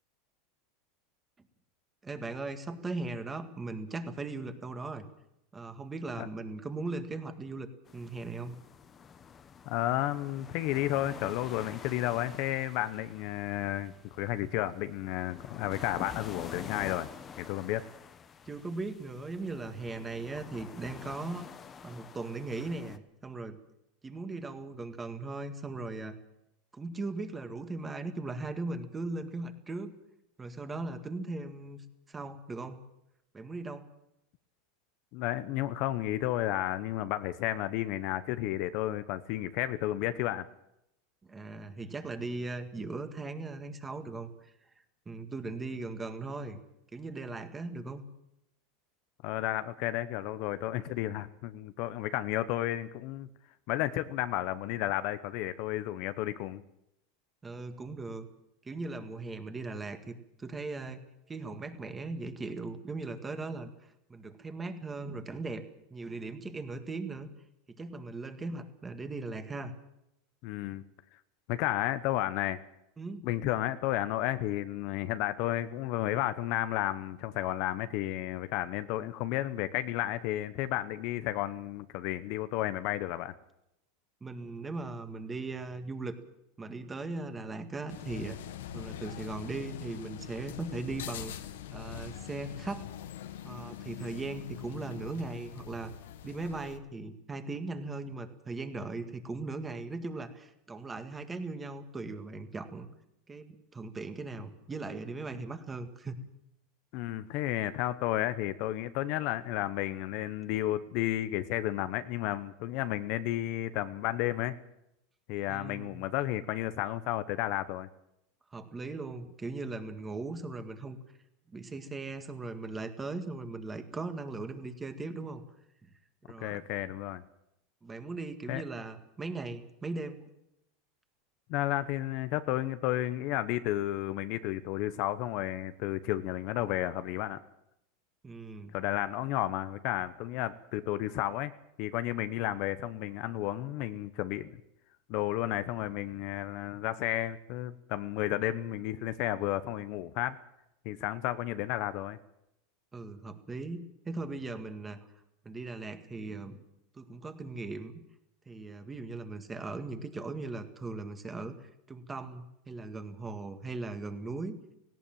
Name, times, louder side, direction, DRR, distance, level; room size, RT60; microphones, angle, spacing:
voice 1, 2.0-5.1 5.5-7.7 7.9-8.6 18.5-21.5 21.8-23.6 24.0-26.1 26.7-29.9 30.4-32.8 33.3-33.9 41.2-44.5 45.1-46.6 46.9-48.0 57.4-58.3 58.6-60.1 60.4-63.7 64.1-65.6 65.9-67.3 67.7-69.7 73.0-73.3 84.2-86.2 86.6-88.4 88.7-91.3 91.7-92.9 93.4-95.9 96.2-102.9 103.3-106.2 115.5-116.0 118.5-121.0 121.5-125.4 125.8-125.9 126.2-126.6 127.8-130.3 138.2-138.8 152.9-155.0 155.5-156.6 156.9-158.0 158.5-164.6, right 3 dB, 15° right, 8 dB, 1.9 m, -38 dB
sound 1, 7.9-23.0, left 7 dB, 20° left, 1.2 m, -48 dB
voice 2, 9.6-17.1 17.4-17.8 35.1-40.5 49.2-53.3 53.7-56.6 70.4-70.8 71.5-72.6 73.2-83.3 106.9-114.6 115.3-117.9 126.4-127.2 128.5-128.6 131.5-137.4 138.7-141.5 141.8-144.6 145.1-150.4 150.8-152.2, left 14 dB, 50° left, 13 dB, 0.9 m, -32 dB
sound 2, 87.9-96.8, left 10 dB, 90° left, 1.5 m, -43 dB
18.0 x 17.0 x 9.0 m, 0.84 s
supercardioid pair, 150°, 0 cm